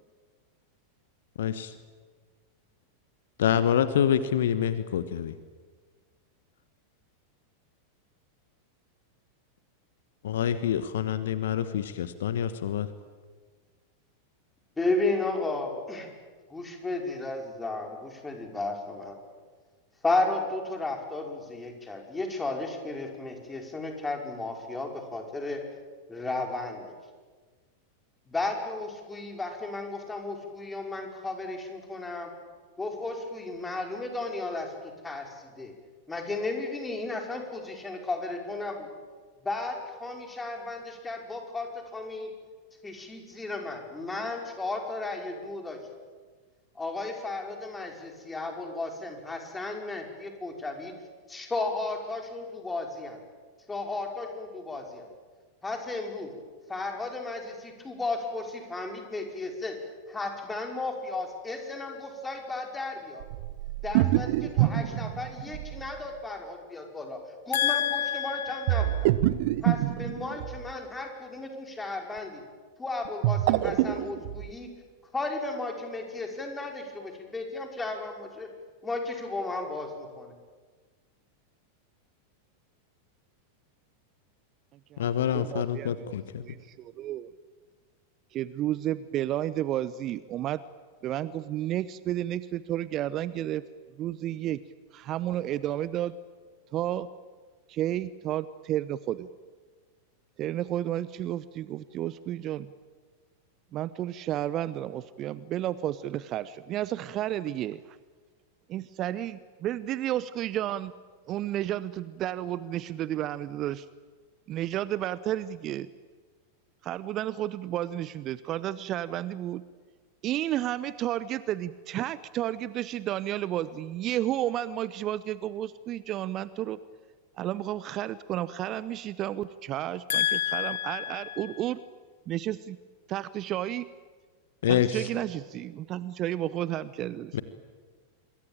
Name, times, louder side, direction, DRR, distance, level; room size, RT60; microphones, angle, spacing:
voice 1, 1.4-1.7 3.4-5.3 10.2-12.9 67.5-69.0 85.0-86.4 130.1-131.5 134.6-135.1 137.3-137.4, left 9 dB, 60° left, 13 dB, 1.2 m, -27 dB
voice 2, 14.8-16.1 16.5-19.2 20.0-25.6 26.1-26.9 28.3-32.3 32.8-35.7 36.1-38.9 39.4-42.3 42.8-45.8 46.7-50.9 51.3-53.2 53.7-55.0 55.6-56.3 56.7-59.8 60.1-63.2 63.8-67.2 67.5-69.0 69.6-72.4 72.8-74.7 75.1-78.5 78.8-80.3, left 2 dB, 10° left, 3 dB, 5.2 m, -34 dB
sound 1, 63.2-66.0 68.7-70.7 73.0-74.5, right 15 dB, 50° right, 1.1 m, -26 dB
voice 3, 85.3-86.1 86.4-87.3 88.3-90.6 91.0-93.6 94.0-94.6 94.9-96.2 96.7-97.1 97.7-99.3 100.4-102.7 103.7-108.0 108.7-110.9 111.3-113.9 114.5-115.9 116.8-119.6 120.2-126.8 127.4-131.8 132.3-132.8 133.1-133.9 134.7-137.4, right 13 dB, 35° right, 18 dB, 0.7 m, -32 dB
27.0 x 22.0 x 9.0 m, 1.5 s
figure-of-eight pair, 90°, 0 cm